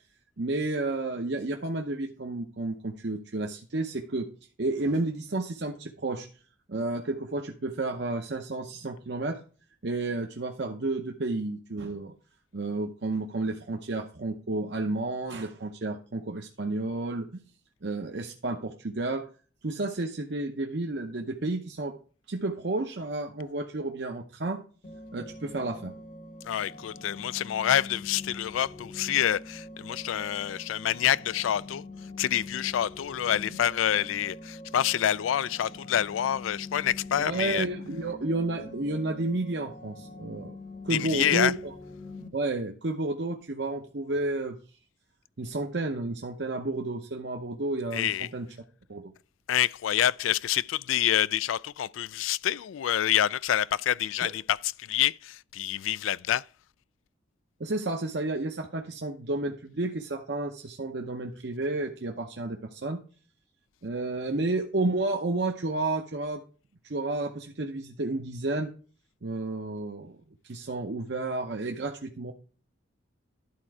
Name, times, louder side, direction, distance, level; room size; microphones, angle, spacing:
voice 1, 0.4-4.3 4.6-6.3 6.7-9.4 9.8-12.1 12.5-17.4 17.8-19.3 19.6-22.0 22.3-24.6 25.1-25.9 37.2-40.5 40.8-41.7 42.3-44.6 45.4-48.5 48.9-49.1 54.2-54.3 57.6-63.0 63.8-66.4 66.8-68.7 69.2-70.2 70.4-72.3, right 2 dB, 60° right, 0.8 m, -31 dB
sound 1, 24.8-42.3, left 2 dB, 45° left, 0.9 m, -44 dB
voice 2, 26.4-31.8 32.2-37.7 40.9-41.5 47.9-48.3 49.5-56.4, left 11 dB, 90° left, 0.3 m, -27 dB
11.5 x 4.3 x 4.8 m
head